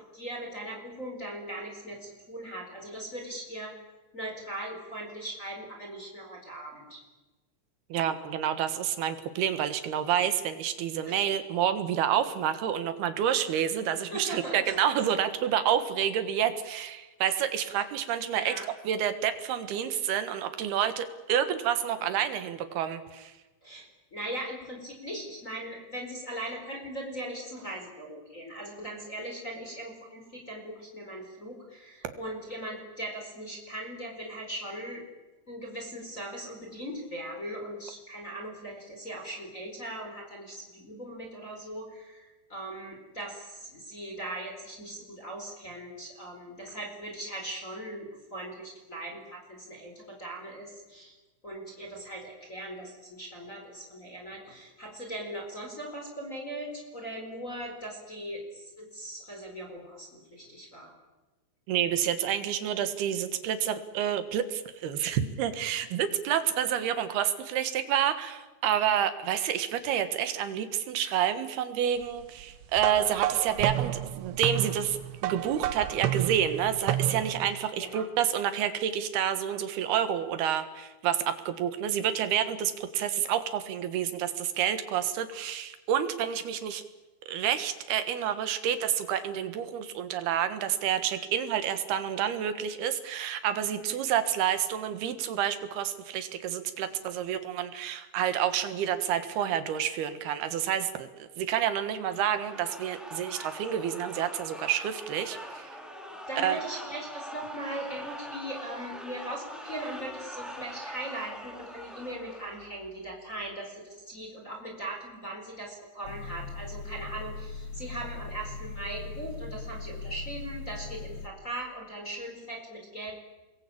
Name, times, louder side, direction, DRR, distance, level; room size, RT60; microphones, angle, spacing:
voice 1, 0.0-3.8 4.1-7.0 11.0-11.2 14.1-14.7 16.8-16.9 18.3-18.7 23.6-23.9 24.1-35.1 35.5-51.2 51.4-60.9 77.8-78.1 93.8-93.9 106.3-123.1, right 1 dB, 15° left, 1 dB, 4.3 m, -39 dB
voice 2, 7.9-18.5 18.8-23.3 61.7-86.8 87.3-101.1 101.4-105.7 106.4-106.6, right 9 dB, 65° right, 10 dB, 3.2 m, -29 dB
sound 1, 72.8-77.5, right 13 dB, 85° right, 3.5 m, -31 dB
sound 2, 101.9-112.9, right 1 dB, ahead, 2.5 m, -43 dB
sound 3, 116.0-121.3, left 4 dB, 75° left, 3.9 m, -39 dB
28.0 x 22.0 x 8.7 m, 1.1 s
omnidirectional pair, 5.4 m